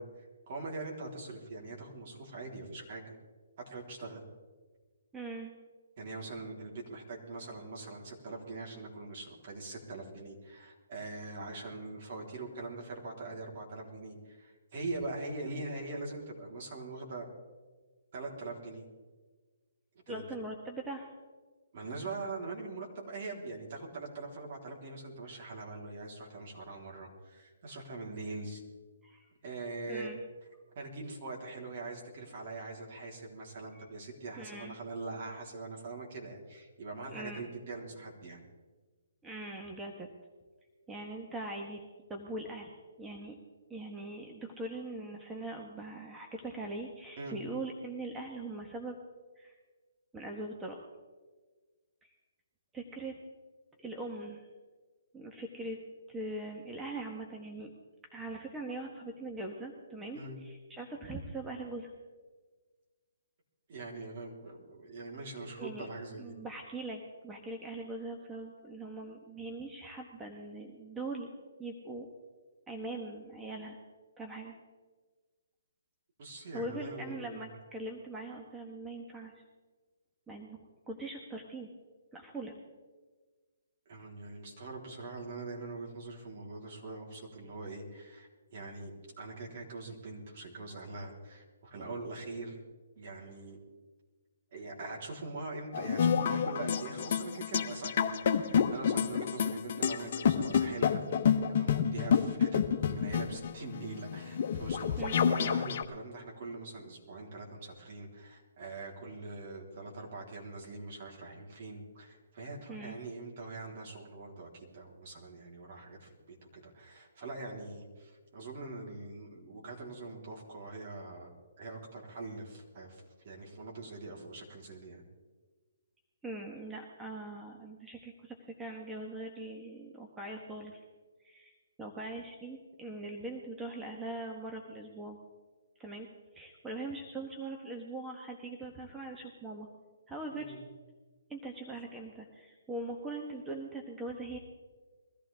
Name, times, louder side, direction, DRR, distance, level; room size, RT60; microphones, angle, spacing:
voice 1, 0.0-3.2 3.7-4.2 6.0-17.3 18.1-18.8 20.1-20.2 21.7-28.6 29.4-30.1 30.8-38.4 47.2-47.4 60.1-60.4 63.7-66.4 76.2-77.5 83.9-92.6 93.0-93.6 94.5-101.0 101.5-102.6 102.9-121.3 121.6-125.0 140.3-140.6, right 3 dB, 50° right, -1 dB, 4.0 m, -43 dB
voice 2, 5.1-5.5 20.1-21.1 29.0-29.3 29.9-30.2 33.7-33.9 34.4-34.7 37.1-37.4 39.2-40.1 40.9-41.8 42.1-43.4 43.7-49.0 49.4-49.5 50.1-50.8 52.0-52.1 52.7-53.2 53.8-54.5 55.1-55.8 56.1-57.7 58.1-61.9 65.6-65.9 66.2-71.3 71.6-72.1 72.7-73.8 74.2-74.5 76.5-79.3 80.3-80.6 80.9-81.7 82.1-82.5 105.0-105.2 112.7-113.0 126.2-130.8 131.2-131.5 131.8-135.2 135.8-136.1 136.3-139.7 140.1-140.6 141.3-144.4, right 2 dB, 10° right, 1 dB, 1.4 m, -41 dB
sound 1, 95.7-105.8, left 7 dB, 50° left, 1.1 m, -29 dB
22.0 x 14.5 x 3.6 m, 1.4 s
hypercardioid pair, 145°, 0 cm